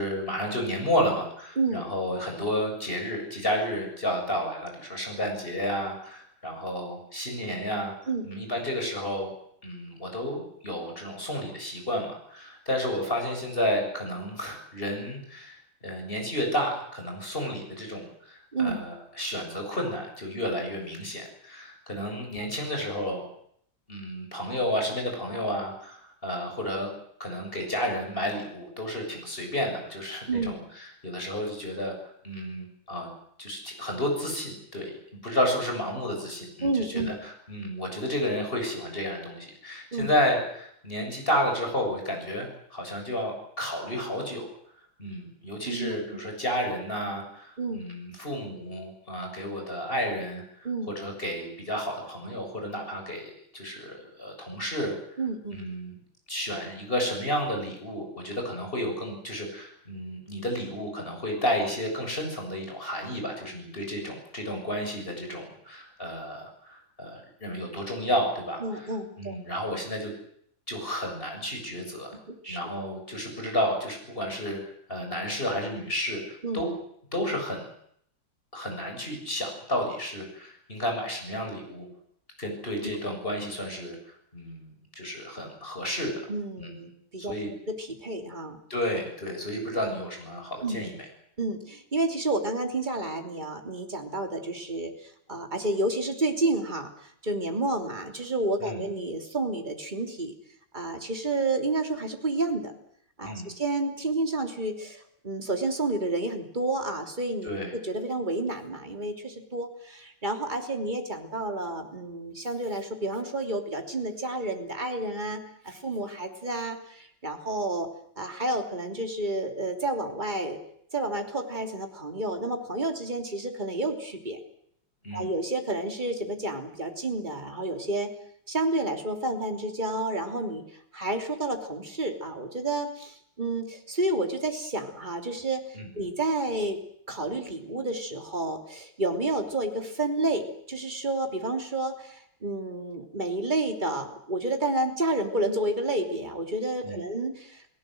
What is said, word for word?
是马上就年末了嘛，然嗯。后很多节日节假日就要到来了，比如说圣诞节呀，然后新年呀。嗯。嗯，一般这个时候，嗯，我都有这种送礼的习惯嘛。但是我发现现在可能人，呃，年纪越大，可能送礼的这种，嗯。呃，选择困难就越来越明显。可能年轻的时候，嗯，朋友啊身边的朋友啊，呃，或者可能给家人买礼物都是挺随便的，就是那种嗯。有的时候就觉得，嗯，啊，就是挺很多自信，对，不知道是不是盲目的自信，嗯，就觉得，嗯嗯。嗯，我觉得这个人会喜欢这样的东西。现嗯。在年纪大了之后，我就感觉好像就要考虑好久，嗯，尤其是比如说家人呐，嗯。嗯，父母，啊，给我的爱人，或嗯。者给比较好的朋友，或者哪怕给就是，呃，同事，嗯嗯。嗯，选一个什么样的礼物，我觉得可能会有更就是，嗯，你的礼物可能会带一些更深层的一种含义吧，就是你对这种这段关系的这种，呃，呃，认为有多重要，对吧？嗯嗯，对。嗯，然后我现在就就很难去抉择，然是。后就是不知道就是不管是，呃，男士还是女士，嗯。都都是很很难去想到底是应该买什么样的礼物，跟对这段关系算是，嗯，就是很合适的，嗯，嗯，比较所以的匹配哈。对对，所以不知道你有什么好的建议嗯，没？嗯，因为其实我刚刚听下来，你啊你讲到的就是，呃，而且尤其是最近哈，就年末嘛，就是我感觉嗯。你送礼的群体，啊，其实应该说还是不一样的。啊，首嗯。先听听上去，嗯，首先送礼的人也很多啊，所以你会对。觉得非常为难嘛，因为确实多。然后而且你也讲到了，嗯，相对来说，比方说有比较近的家人，你的爱人啊，啊，父母、孩子啊，然后，啊，还有可能就是，呃，再往外再往外拓开一层的朋友，那么朋友之间其实可能也有区别。啊，有嗯。些可能是怎么讲，比较近的，然后有些相对来说泛泛之交，然后你还说到了同事，啊，我觉得嗯，所以我就在想哈，就是嗯。你在考虑礼物的时候，有没有做一个分类？就是说比方说，嗯，每一类的我觉得当然家人不能作为一个类别啊，我觉得可嗯。能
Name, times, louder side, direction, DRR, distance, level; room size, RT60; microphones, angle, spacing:
voice 1, 0.0-7.9 8.2-9.3 9.6-15.6 15.8-23.2 23.9-26.9 27.2-31.9 32.2-33.1 33.4-34.9 35.2-44.4 45.0-54.9 55.5-55.9 56.3-68.9 69.2-70.1 70.7-72.1 72.5-74.6 74.9-76.7 77.1-77.7 78.5-81.9 82.4-84.7 85.0-86.2 86.6-86.7 87.2-87.5 88.7-90.9 98.6-98.9 103.2-103.5 107.4-107.7 125.0-125.3 135.7-135.9 146.8-147.0, equal, 25° left, 2 dB, 7.6 m, -31 dB
voice 2, 36.6-37.1 39.9-40.1 45.6-46.0 47.6-47.8 50.6-50.9 55.2-55.6 68.6-69.4 72.4-72.6 73.1-73.2 76.4-76.6 86.3-87.3 87.7-88.6 90.6-90.8 91.4-94.9 95.3-96.9 97.2-100.3 100.7-102.7 103.2-117.9 118.2-120.6 120.9-124.4 125.1-128.1 128.5-130.6 130.9-135.6 135.9-136.8 137.1-147.7, right 2 dB, 20° right, 4 dB, 3.2 m, -30 dB
29.5 x 18.0 x 7.8 m, 0.69 s
omnidirectional pair, 2.2 m